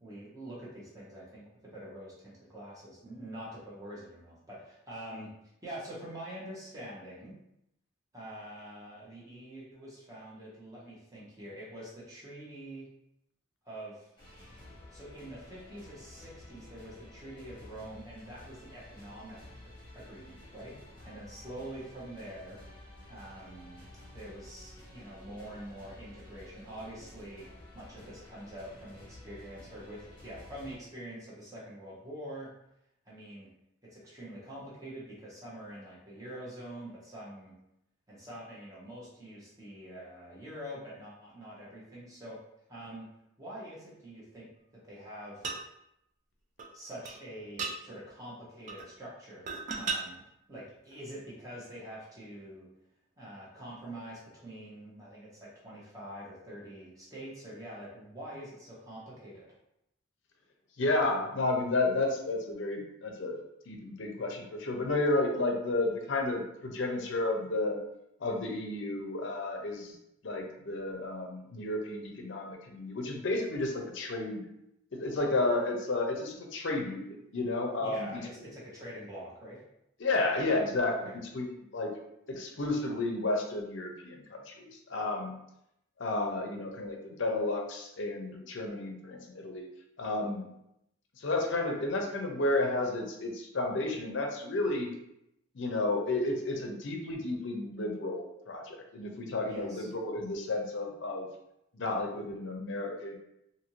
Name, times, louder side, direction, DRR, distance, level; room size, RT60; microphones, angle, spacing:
voice 1, 0.0-5.3 5.6-7.4 8.1-12.9 13.6-14.1 14.9-22.6 23.1-23.8 24.1-27.5 27.7-32.5 33.1-33.5 33.8-37.5 38.1-42.4 42.7-43.1 43.4-44.5 44.8-45.5 46.7-50.2 50.5-52.7 53.2-59.5 77.8-79.6 80.9-81.2 99.5-99.9, right 1 dB, 15° right, -7 dB, 0.8 m, -45 dB
sound 1, 14.2-30.8, left 1 dB, 25° left, 1.0 m, -52 dB
sound 2, 45.4-45.6 46.6-46.7 47.0-47.2 47.6-47.7 48.7-48.9 49.5-50.0 50.9-51.0, right 4 dB, 35° right, 0.3 m, -34 dB
voice 2, 60.8-63.4 63.7-67.8 68.2-70.0 70.2-74.5 74.9-78.5 80.0-81.1 81.3-81.5 81.7-81.9 82.3-85.3 86.0-89.7 90.0-90.5 91.2-94.9 95.5-101.3 101.7-103.2, left 2 dB, 60° left, 2 dB, 0.5 m, -32 dB
2.7 x 2.6 x 2.9 m, 0.81 s
head